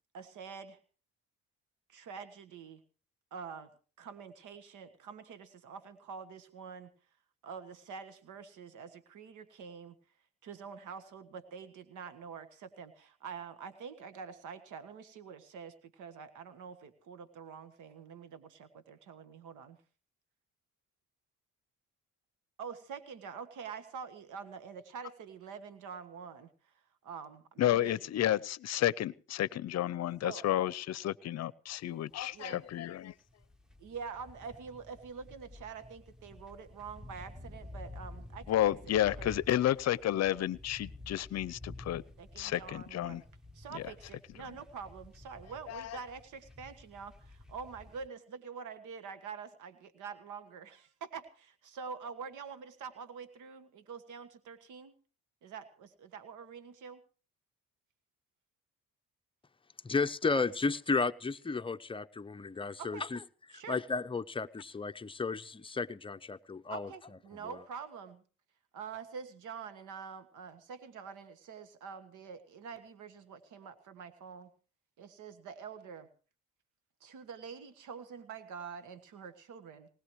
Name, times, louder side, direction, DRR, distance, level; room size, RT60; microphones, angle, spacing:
voice 1, 0.1-0.8 1.9-2.8 3.3-3.7 4.0-6.9 7.4-9.9 10.4-19.8 22.6-28.0 30.2-30.4 32.3-32.6 33.8-38.5 39.2-39.3 42.2-43.2 43.5-54.9 55.4-57.0 62.8-63.0 63.5-63.8 66.7-68.2 68.7-74.5 75.0-76.1 77.0-79.9, right 6 dB, 80° right, 11 dB, 1.5 m, -46 dB
voice 2, 27.6-33.2 38.5-42.0 42.4-43.2 43.7-43.9 45.7-46.0, left 12 dB, 60° left, 22 dB, 0.6 m, -31 dB
sound 1, 31.8-31.9 32.2-48.1, left 2 dB, ahead, 1.0 m, -51 dB
voice 3, 59.8-63.2 63.5-66.9, left 4 dB, 15° left, 10 dB, 0.7 m, -33 dB
20.0 x 18.5 x 3.1 m, 0.36 s
cardioid pair, 90°, 30 cm